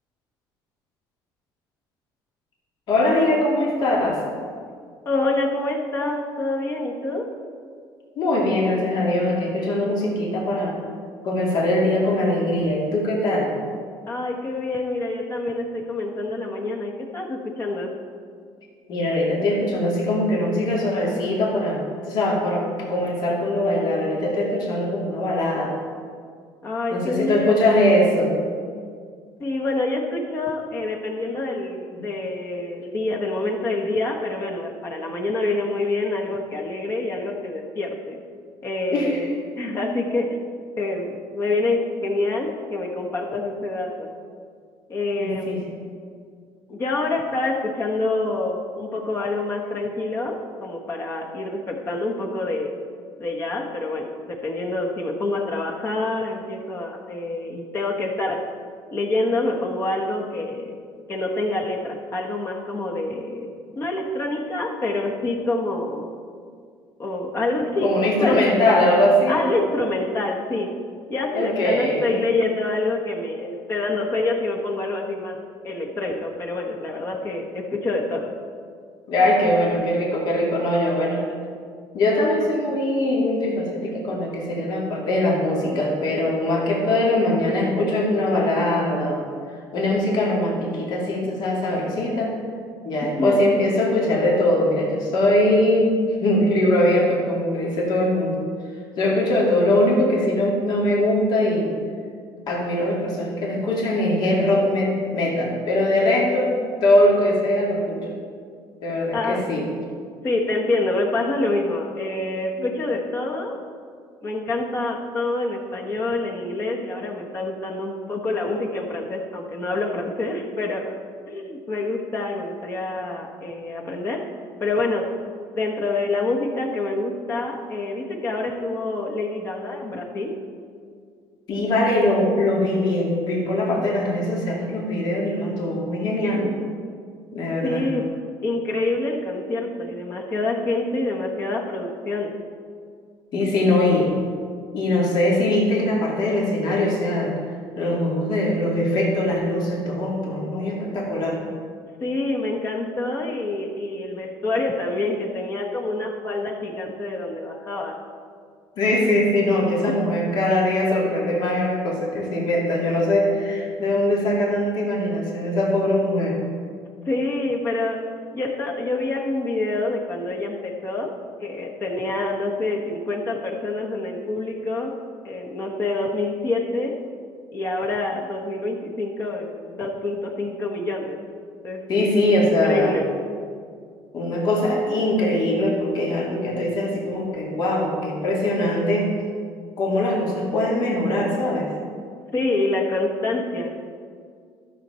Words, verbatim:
Hola amiga, ¿cómo estás? Hola, ¿cómo estás? ¿Todo bien? ¿Y tú? Muy bien, gracias a Dios. Aquí escuchando musiquita para comenzar el día con alegría. ¿Y tú qué tal? Ay, qué bien. Mira, yo también estoy comenzando la mañana. ¿Y qué estás escuchando? Mira, ahorita estoy escuchando así como que música suavecita para, tú sabes, para comenzar con uno a bailar. Ahorita estoy escuchando como una balada. Ay, No qué sé si tú escuchas bien. eso. Sí, bueno, yo escucho eh, dependiendo del, del día, del momento del día, pero bueno, para la mañana viene muy bien algo que alegre y algo que despierte. Eh, así que eh, me viene genial que me compartas ese dato. Sí, Eh, sí. Yo ahora estaba escuchando un poco algo más tranquilo, como para ir despertando un poco de, de jazz, pero bueno, dependiendo si me pongo a trabajar, empiezo a, eh, y tengo que estar leyendo, me pongo algo que, que no tenga letra, algo más como de, no electrónica, pero sí como, o algo, sí, Como un bueno, instrumental, algo así. algo instrumental, sí. Ya si de Ok, plano estoy ok. leyendo algo que me esté dando sueño, si me pongo algo así más electrónico, pero bueno, la verdad que escucho de todo. Ay, qué bueno, qué rico, qué rico. No, yo, bueno. Yo también soy muy multifacética con lo que sería la parte de las músicas, pero más que todo en la mañana escucho es una balada, una música romantiquita así, tú sabes, sabrosita. Ya después sí empiezo a escuchar de todo. Mira, yo soy un libro abierto, como me dice todo el mundo. Yo escucho de todo. Lo único que sí no, no me gusta y admiro a las personas que lo escuchan es el rock met- metal, pero de resto, todo lo que sea lo escucho. De verdad que Ah, sí. sí, te entiendo, me pasa lo mismo. Eh, escucho de todo, me encanta todo en español, en inglés y ahora me está gustando un poco la música en francés, aunque no hablo francés, pero me gusta y me gustaría eh, aprender. Pero bueno, dentro de la música que me gusta, eh, ¿viste que ahora estuvo Lady Gaga en Brasil? Sí, vale, lo, lo vi, vi, vi por la parte de las redes sociales los videos y no, estuvo muy genial, de verdad. Sí, increíble el concierto y demasiada gente y demasiada producción. Sí, sí, no, y, y no sé si viste la parte del escenario, o sea, los juegos de los efectos, las luces, todo, todo muy espectacular. Sí, me encantó y, y el vestuario también, que tenía como una falda gigante de donde bajaba. Sí, sí, sí, no, que esa mujer cada día sorprende más en las cosas que se inventa. Yo no sé de dónde saca tanta imaginación esa pobre mujer. Sí, pero yo, ta- yo vi un video de cuando ella empezó, que tenía, no sé, cincuenta personas en el público, en, no sé, dos mil siete y ahora dos mil veinticinco, eh, dos punto cinco millones. Es Sí, sí, o sea. increíble. Una cosa increíble porque es algo que tú dices así como que, wow, qué impresionante cómo las cosas pueden mejorar, ¿sabes? Sí, y la constancia.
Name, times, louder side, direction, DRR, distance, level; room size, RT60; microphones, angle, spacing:
voice 1, 2.9-4.2 8.2-10.8 11.2-13.5 18.9-25.7 26.9-28.3 31.9-32.0 38.9-39.3 45.2-45.6 67.8-69.4 71.3-72.2 79.1-81.2 81.9-89.2 89.7-92.3 92.8-98.4 99.0-101.7 102.5-106.5 106.8-108.1 108.8-109.7 131.5-136.5 137.3-137.9 143.3-144.1 144.7-147.3 147.8-151.4 158.8-166.4 181.9-182.9 184.1-189.1 189.8-191.7, left 1 dB, 60° left, -3 dB, 2.4 m, -21 dB
voice 2, 5.0-7.3 14.1-17.9 26.6-27.6 29.4-38.2 38.6-39.3 39.6-40.4 40.8-44.1 44.9-45.6 46.7-52.7 53.2-58.4 58.9-60.7 61.1-66.1 67.0-67.9 68.2-68.4 69.3-70.8 71.1-75.4 75.6-78.3 93.2-93.5 109.1-109.5 110.2-113.6 114.2-120.9 121.3-124.2 124.6-125.1 125.5-130.3 137.6-138.1 138.4-142.3 152.0-158.0 159.9-160.0 167.1-168.1 168.3-171.1 171.4-175.0 175.2-177.0 177.5-181.2 181.6-181.9 182.6-183.1 192.3-193.8, left 2 dB, 35° left, 1 dB, 1.4 m, -26 dB
13.0 x 7.0 x 4.4 m, 2.1 s
cardioid pair, 135°, 8 cm